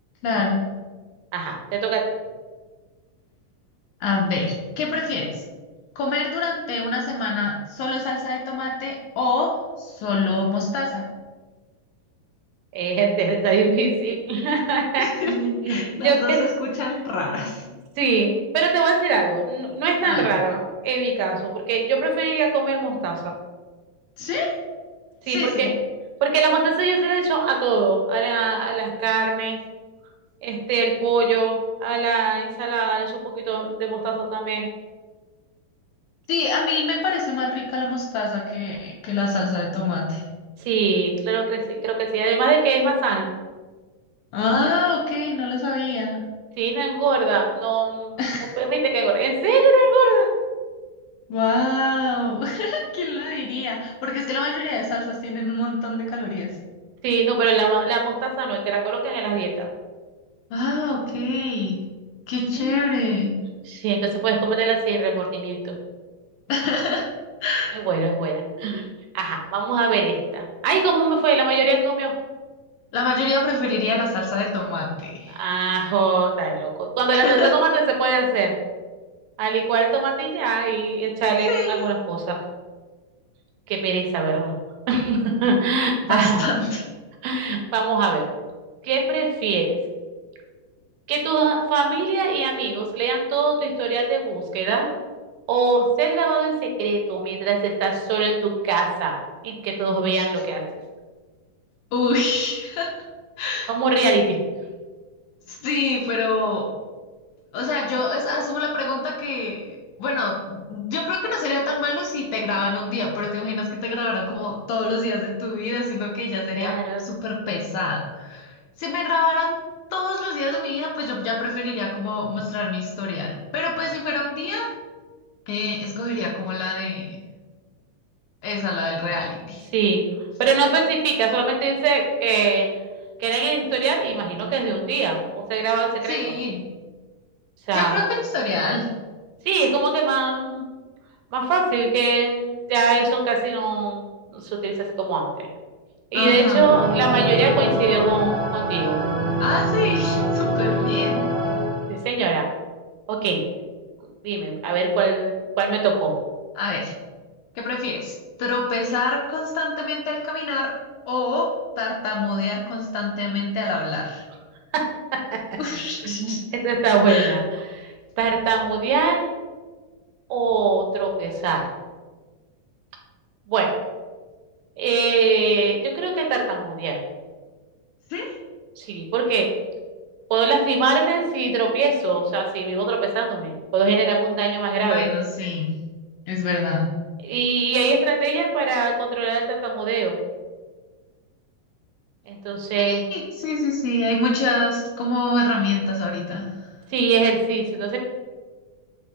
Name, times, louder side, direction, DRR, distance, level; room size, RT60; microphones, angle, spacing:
voice 1, 0.2-0.6 4.0-5.4 6.0-9.5 9.8-11.0 15.0-15.3 15.7-17.6 20.0-20.3 24.2-24.5 25.3-25.7 36.3-40.2 44.3-46.2 48.2-48.6 51.3-56.5 60.5-61.8 62.3-63.3 66.5-67.1 67.4-67.8 72.9-75.4 77.2-77.5 81.5-81.8 86.1-86.8 100.1-100.2 101.9-102.9 103.4-103.7 105.5-106.7 107.5-109.6 110.0-119.6 119.9-124.7 125.5-127.2 128.4-129.6 136.1-136.6 137.7-138.8 146.1-146.7 149.4-151.2 156.6-156.9 157.6-158.1 158.4-160.7 161.1-161.5 161.8-164.2 165.6-166.4 167.1-167.4 178.1-178.3 184.8-185.7 186.3-186.9 192.8-196.7, left 3 dB, 80° left, -1 dB, 1.8 m, -25 dB
voice 2, 1.3-2.1 12.7-16.4 18.0-23.3 25.3-25.7 26.2-29.6 30.4-34.7 40.7-43.3 46.6-48.2 48.6-50.3 57.0-59.7 62.4-62.7 63.7-65.8 67.7-68.8 69.2-72.1 75.4-78.5 79.4-82.4 83.7-84.5 84.9-86.4 87.2-88.2 88.8-89.8 91.1-94.9 95.5-99.1 99.4-100.6 103.7-104.4 116.6-117.0 129.7-130.0 130.4-132.7 133.2-136.2 137.7-138.0 139.5-140.6 141.3-145.5 146.1-149.0 151.9-152.5 153.1-153.4 154.2-156.1 164.7-164.9 165.1-165.4 166.0-166.4 166.6-167.4 167.8-169.2 170.3-171.6 173.5-173.7 174.8-177.0 178.8-179.5 180.3-185.1 187.2-190.2 192.3-193.0 196.9-198.0, right 4 dB, 85° right, 2 dB, 2.2 m, -22 dB
sound 1, 146.6-152.0, right 1 dB, 70° right, 1.9 m, -23 dB
6.0 x 2.0 x 3.3 m, 1.3 s
omnidirectional pair, 3.7 m